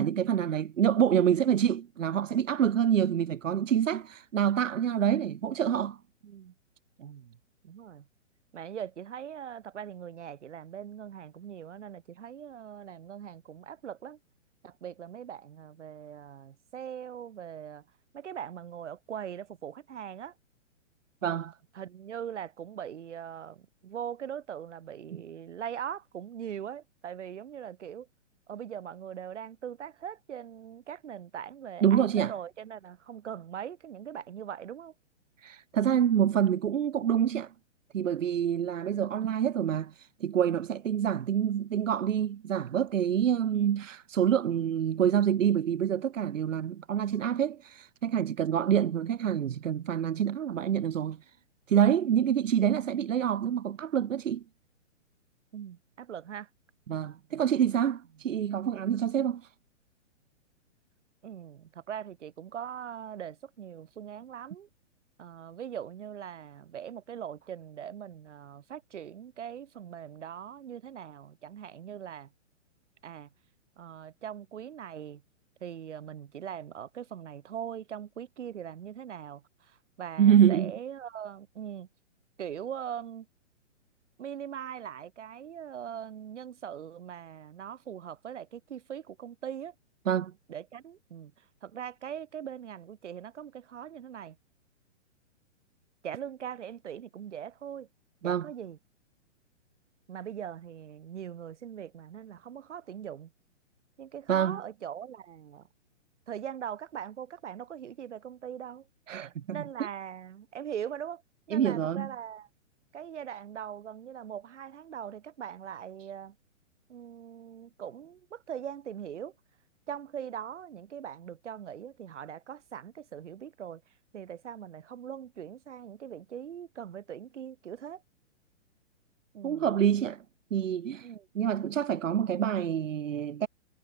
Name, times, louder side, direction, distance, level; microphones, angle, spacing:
voice 1, 0.0-6.0 21.2-21.6 31.8-32.3 35.4-37.5 37.9-51.2 51.7-54.4 56.9-59.4 80.2-80.7 90.1-90.3 98.2-98.5 104.3-104.6 109.1-109.6 111.5-112.1 129.4-130.2 130.5-131.1 131.3-133.5, right 9 dB, 90° right, 0.8 m, -26 dB
voice 2, 6.2-6.5 7.0-7.4 7.6-8.1 8.5-14.2 14.6-17.9 18.1-20.3 21.7-28.1 28.5-34.9 55.5-56.5 57.3-57.4 61.2-64.7 65.2-72.3 73.0-73.3 73.8-75.2 75.6-81.9 82.4-83.3 84.2-89.7 90.5-94.4 96.0-97.9 98.2-98.8 100.1-103.3 104.0-105.7 106.3-108.9 109.5-111.2 111.5-112.5 112.9-116.4 116.9-119.3 119.9-123.8 124.1-128.0 129.3-129.7 131.0-131.3, right 9 dB, 70° right, 2.1 m, -41 dB
hypercardioid pair, 145°, 37 cm